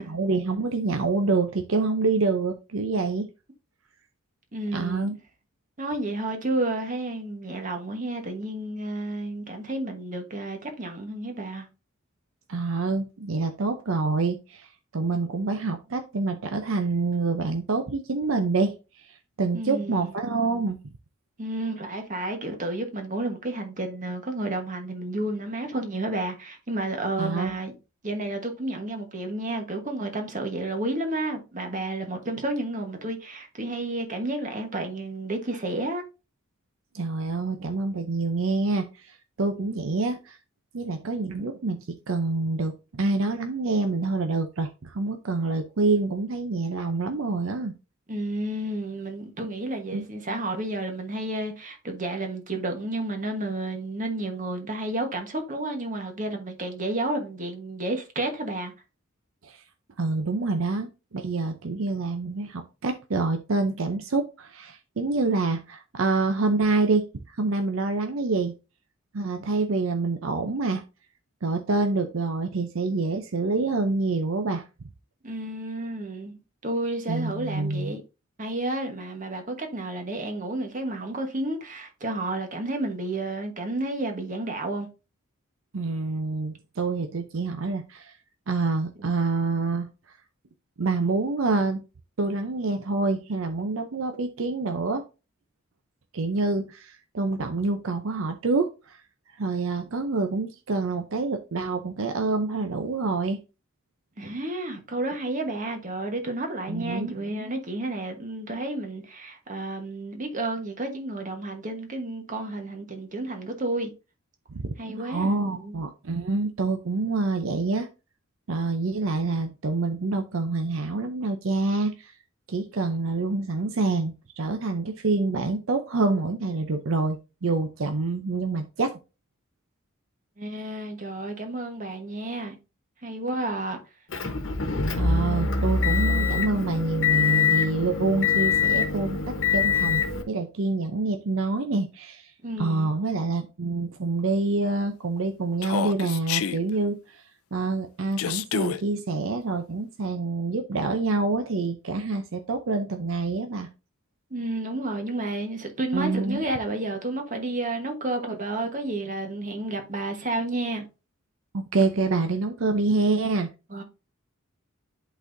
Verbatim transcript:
nhậu thì không có đi nhậu, được thì kêu không đi được, kiểu vậy. Ừ. Ờ. Nói vậy thôi chứ ờ, thấy nhẹ lòng quá ha, tự nhiên ờ, cảm thấy mình được ờ, chấp nhận hơn hả bà. Ờ, vậy là tốt rồi. Tụi mình cũng phải học cách để mà trở thành người bạn tốt với chính mình đi. Từng chút một, Ừ. phải không? Ừ, phải phải kiểu tự giúp mình cũng là một cái hành trình, ờ, có người đồng hành thì mình vui, mình ấm áp hơn nhiều hả bà. Nhưng mà ờ Ờ, mà dạo này là tôi cũng nhận ra một điều nha, kiểu có người tâm sự vậy là quý lắm á, bà bà là một trong số những người mà tôi tôi hay cảm giác là an toàn để chia sẻ á. trời ơi, cảm ơn bà nhiều nghe. Tôi cũng vậy á. Với lại có những lúc mà chỉ cần được ai đó lắng nghe mình thôi là được rồi. Không có cần lời khuyên cũng thấy nhẹ lòng lắm rồi á. Ừm, mình tôi nghĩ là về xã hội bây giờ là mình hay ờ, được dạy là mình chịu đựng, nhưng mà nên mà nên nhiều người người ta hay giấu cảm xúc đúng á, nhưng mà thật ra là mình càng dễ giấu là mình càng dễ stress hả bà. Ừ, đúng rồi đó. Bây giờ kiểu như là mình phải học cách gọi tên cảm xúc. Giống như là ờ, hôm nay đi, hôm nay mình lo lắng cái gì? Ờ, thay vì là mình ổn mà gọi tên được rồi thì sẽ dễ xử lý hơn nhiều đó bà. Ừm, tôi Ừ. sẽ thử làm vậy. Hay á, mà mà bà có cách nào là để an ủi người khác mà không có khiến cho họ là cảm thấy mình bị ờ, cảm thấy ờ, bị giảng đạo không? Ừm, tôi thì tôi chỉ hỏi là ờ, ờ, bà muốn ờ, tôi lắng nghe thôi hay là muốn đóng góp ý kiến nữa, kiểu như tôn trọng nhu cầu của họ trước, rồi ờ, có người cũng chỉ cần là một cái gật đầu, một cái ôm thôi là đủ rồi. À, câu đó hay á bà. Trời ơi, để tôi note lại nha. Ừ. Chị nói chuyện thế này ừ, tôi thấy mình ờ, biết ơn vì có những người đồng hành trên cái con hình hành trình trưởng thành của tôi. Hay quá. Ồ, ừ, tôi cũng ờ, vậy á. Rồi với lại là tụi mình cũng đâu cần hoàn hảo lắm đâu cha, chỉ cần là luôn sẵn sàng trở thành cái phiên bản tốt hơn mỗi ngày là được rồi, dù chậm nhưng mà chắc. À, trời ơi, cảm ơn bà nha. Hay quá à. Ờ, tôi cũng cảm ơn bà nhiều nè, vì luôn chia sẻ tôi một cách chân thành với lại kiên nhẫn nghe tôi nói nè. Ờ, Ừ. với lại là ừ, cùng đi ờ, cùng đi cùng nhau đi Talk is bà, cheap. kiểu như ờ, ai sẵn Just do sàng it. chia sẻ rồi sẵn sàng giúp đỡ nhau á, thì cả hai sẽ tốt lên từng ngày á bà. Ừ, đúng rồi, nhưng mà sự- tôi Ừ, mới sực nhớ ra là bây giờ tôi mất phải đi ờ, nấu cơm rồi bà ơi, có gì là hẹn gặp bà sau nha. ok ok bà đi nấu cơm đi he. Ờ.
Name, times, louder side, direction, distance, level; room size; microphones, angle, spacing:
voice 1, 0.0-3.3 4.7-5.2 12.5-14.7 14.9-18.7 19.1-20.8 27.2-27.5 36.9-40.4 40.7-41.8 42.1-47.7 49.9-50.0 59.4-59.6 60.0-68.5 69.1-70.8 71.4-74.6 77.1-77.9 85.7-88.1 88.5-89.9 90.8-91.8 92.2-95.0 96.1-99.0 99.4-103.4 106.7-107.1 114.6-114.7 115.0-117.9 118.5-122.1 122.5-129.0 135.0-142.3 142.6-147.2 147.5-153.7 155.9-156.4 161.5-163.5, right 3 dB, 70° right, 0.6 m, -27 dB
voice 2, 4.5-5.1 5.8-11.7 19.5-20.1 21.4-27.7 28.0-36.0 48.1-58.7 75.2-78.0 78.4-84.9 104.2-113.9 114.8-115.7 130.4-132.6 133.0-133.8 142.4-142.9 154.3-160.8 163.7-163.8, right 2 dB, 40° right, 1.2 m, -31 dB
Motor vehicle (road) / Engine, 134.1-140.2, left 5 dB, 60° left, 1.1 m, -24 dB
Human voice, 145.6-146.6 148.2-148.8, left 8 dB, 85° left, 0.4 m, -28 dB
11.0 x 4.1 x 2.6 m
head